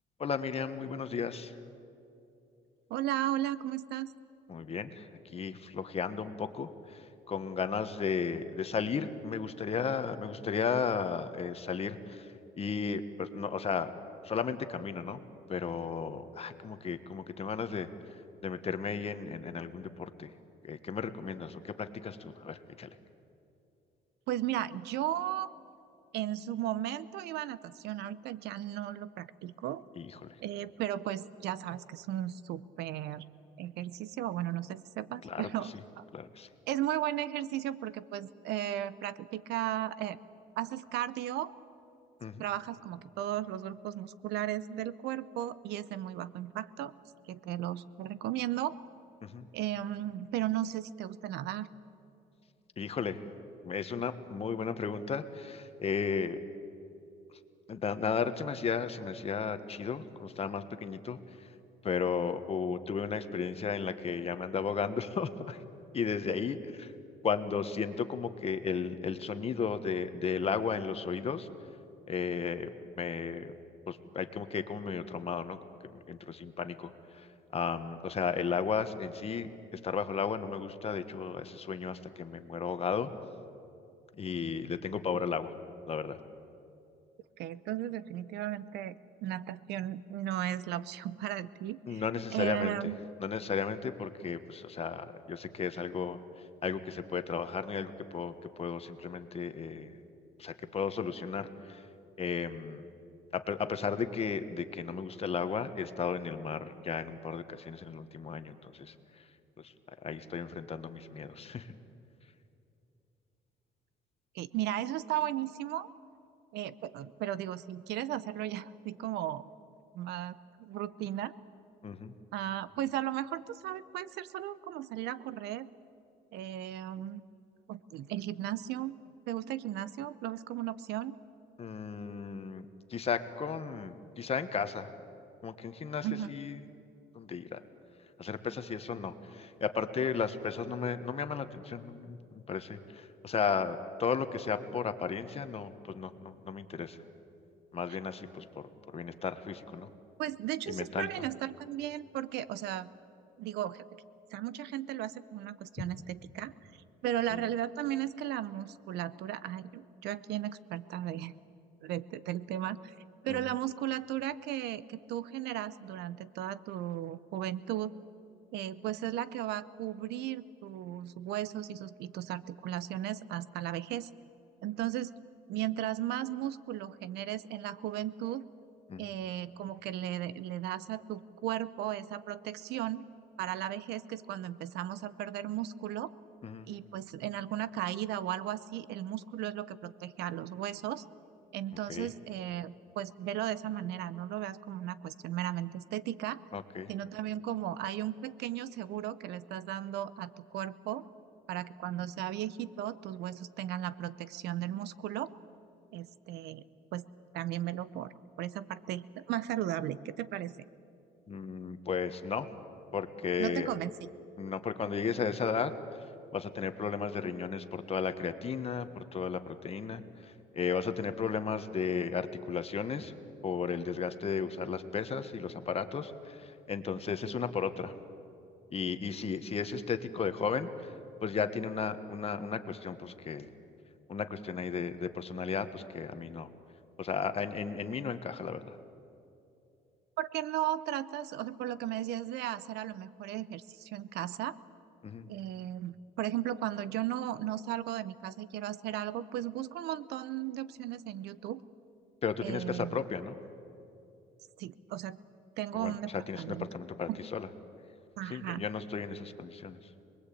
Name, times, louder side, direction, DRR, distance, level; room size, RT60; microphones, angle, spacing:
voice 1, 0.2-1.5 4.5-13.9 14.2-15.2 15.5-20.3 20.6-22.9 30.0-30.4 35.2-35.4 36.1-36.5 42.2-42.4 49.2-49.5 52.8-53.2 53.6-56.4 57.7-61.5 61.8-65.6 65.9-66.9 67.2-71.5 72.1-73.6 73.9-75.6 75.9-83.1 84.1-85.5 85.9-86.2 91.9-92.7 93.2-100.0 100.4-101.9 102.2-102.9 103.3-109.2 109.6-109.7 110.0-111.7 121.8-122.1 131.6-132.6 132.9-134.9 135.4-136.7 137.1-137.6 138.2-147.0 147.7-149.9 150.7-151.1 155.8-155.9 157.3-157.4 163.3-163.5 178.9-179.1 186.4-186.7 191.9-192.1 196.5-196.9 211.3-212.5 212.9-213.7 214.4-216.1 216.3-223.1 223.4-227.9 228.7-230.9 231.2-233.5 234.1-236.5 237.0-238.8 245.0-245.3 252.2-253.4 255.7-257.5 258.2-259.8, left 6 dB, 35° left, 10 dB, 1.4 m, -35 dB
voice 2, 2.9-4.1 24.3-25.5 26.1-29.8 30.4-33.3 33.6-36.0 36.7-40.2 40.6-41.5 42.4-46.9 47.3-48.8 49.5-51.7 87.4-89.0 89.2-92.0 92.3-93.0 114.3-115.9 116.5-119.4 119.9-121.3 122.3-125.7 126.3-127.2 127.7-129.0 129.3-131.2 136.0-136.3 150.2-152.9 153.4-153.9 154.3-156.5 157.0-161.3 161.8-162.9 163.2-167.9 168.5-174.1 174.6-175.1 175.5-178.4 179.0-183.1 183.4-186.1 186.7-191.0 191.5-196.4 196.9-201.1 201.5-205.3 205.9-206.6 206.9-207.0 207.3-208.1 208.4-210.5 213.4-214.1 240.2-244.6 245.3-251.6 252.4-253.0 254.6-255.2 255.6-256.7 257.1-257.2 258.2-258.6, right 12 dB, 80° right, 18 dB, 0.8 m, -35 dB
26.5 x 21.0 x 8.6 m, 2.7 s
cardioid pair, 110°, 17 cm